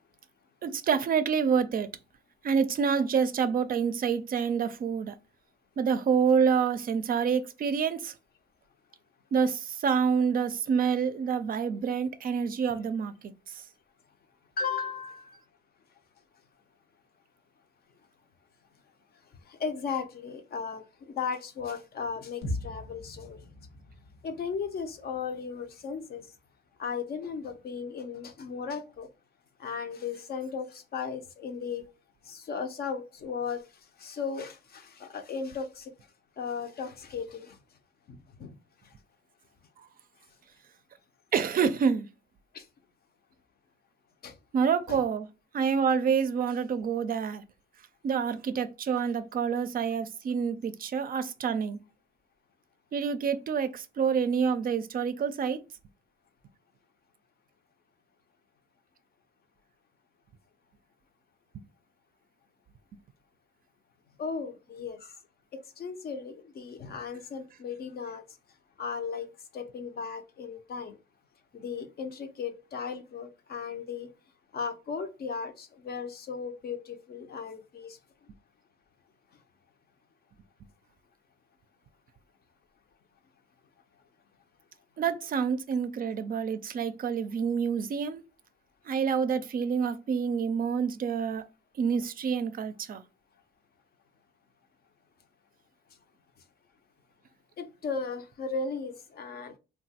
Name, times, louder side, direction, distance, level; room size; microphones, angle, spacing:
voice 1, 0.6-1.9 2.4-5.2 5.8-8.1 9.3-13.1 13.5-13.6 39.8-39.9 41.3-42.1 44.5-45.3 45.5-47.4 48.0-51.8 52.9-55.6 85.0-88.2 88.9-91.5 91.8-93.0, right 6 dB, 45° right, 0.4 m, -27 dB
voice 2, 14.6-15.4 19.5-23.4 24.2-26.2 26.8-29.1 29.6-31.8 32.3-33.6 34.0-35.9 36.4-37.6 38.1-38.6 42.5-42.6 44.2-44.3 44.9-45.0 64.2-65.1 65.5-68.2 68.8-69.3 69.5-71.0 71.5-74.1 74.5-78.0 97.6-99.5, left 5 dB, 50° left, 0.6 m, -36 dB
sound 1, 22.4-26.4, left 1 dB, 80° left, 1.3 m, -41 dB
3.0 x 2.3 x 2.8 m
cardioid pair, 90°, 20 cm